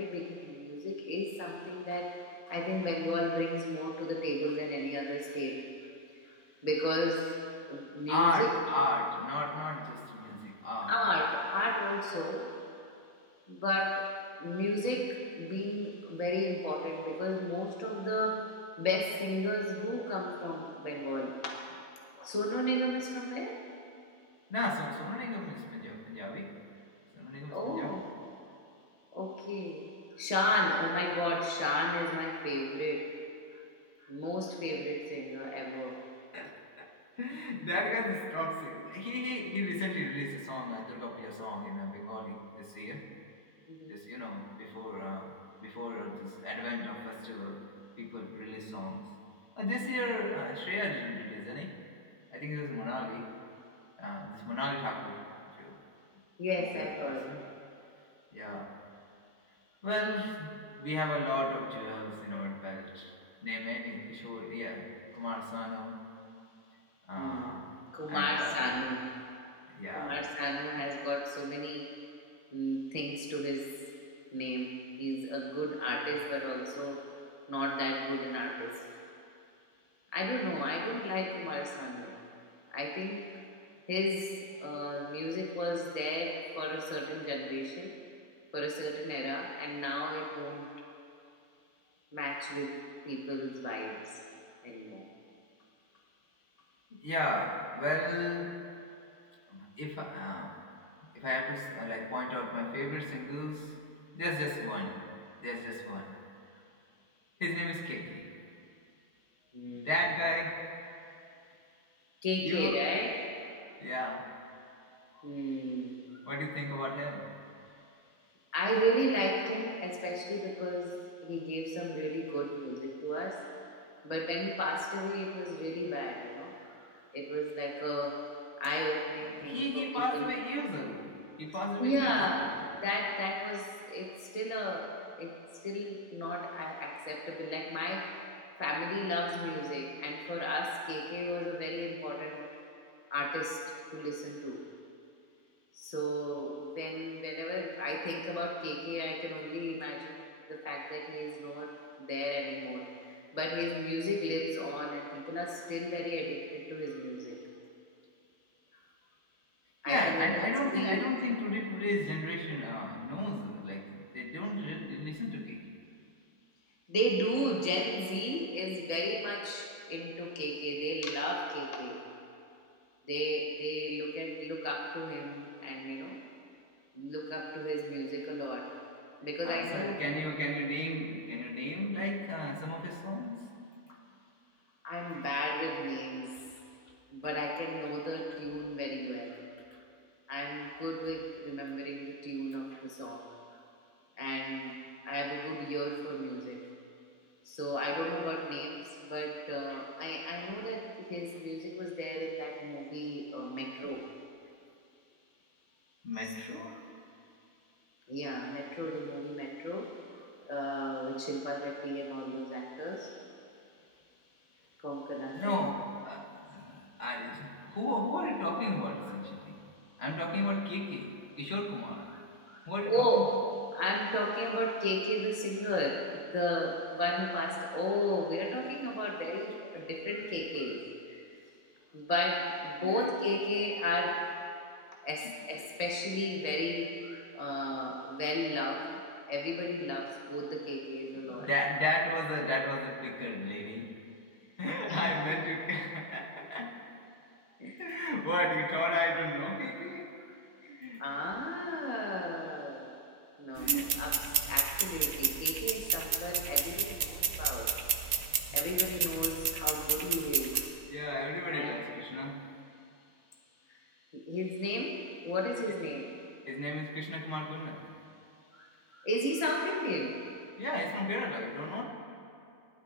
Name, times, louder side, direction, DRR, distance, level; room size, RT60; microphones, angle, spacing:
voice 1, 0.0-5.8 6.1-6.2 6.6-8.5 10.3-10.4 10.9-12.6 13.5-21.8 22.2-23.6 27.5-28.1 29.1-29.9 30.2-33.1 34.1-36.0 43.7-44.0 56.4-57.3 67.1-67.5 67.9-69.1 69.9-72.0 72.5-74.0 74.3-77.1 77.5-78.9 80.1-82.1 82.7-83.3 83.9-87.9 88.5-90.6 92.1-92.8 93.0-94.2 94.6-95.0 109.5-109.9 112.2-113.1 115.2-116.0 118.5-123.5 124.0-126.5 127.1-128.3 128.6-130.3 131.8-135.3 135.6-138.1 138.6-142.4 143.1-143.6 143.9-144.6 145.7-157.4 159.8-161.0 166.9-172.0 173.1-176.2 176.9-178.7 179.2-180.0 184.8-186.3 187.1-189.4 190.3-193.3 194.2-194.8 195.0-196.6 197.4-204.1 206.2-206.3 208.1-210.1 210.5-213.2 214.8-215.7 222.9-223.4 223.7-231.2 231.9-234.3 235.0-239.0 239.3-241.5 244.8-245.4 247.6-247.8 250.6-252.9 253.4-257.9 258.5-260.8 261.5-261.8 263.7-263.9 264.1-266.2 269.0-270.3, left 1 dB, 30° left, -1 dB, 0.9 m, -34 dB
voice 2, 8.1-10.9 24.5-26.5 27.1-28.0 33.5-33.6 34.0-34.1 36.3-36.9 37.2-43.0 43.9-45.3 45.6-47.6 48.0-49.1 49.6-51.7 52.3-53.3 54.0-55.2 55.6-55.8 56.6-57.4 58.3-58.7 59.8-63.1 63.4-64.9 65.1-66.1 67.1-67.7 68.1-68.6 69.7-70.2 97.0-98.5 99.5-100.5 101.1-103.7 104.1-105.0 105.4-106.2 107.4-108.3 109.8-110.6 112.4-112.8 113.6-114.2 115.1-115.2 116.2-117.3 126.6-127.0 129.2-131.1 131.4-132.5 159.9-165.6 179.4-183.5 189.7-189.8 190.7-190.8 192.7-193.1 193.5-193.6 199.7-199.8 200.1-200.7 203.4-203.5 206.0-206.8 210.5-210.7 215.3-215.7 216.0-219.7 220.0-221.1 221.4-223.3 230.1-230.2 232.8-233.1 237.1-237.6 241.1-244.0 244.6-246.8 247.8-250.3 250.7-251.0 251.9-252.0 253.6-253.9 259.3-259.4 260.9-262.4 266.5-267.8 268.5-269.1 270.6-271.8, left 1 dB, 45° left, -2 dB, 1.5 m, -35 dB
sound 1, 253.6-260.7, right 7 dB, 90° right, 1.2 m, -31 dB
19.0 x 12.0 x 2.6 m, 2.6 s
omnidirectional pair, 1.5 m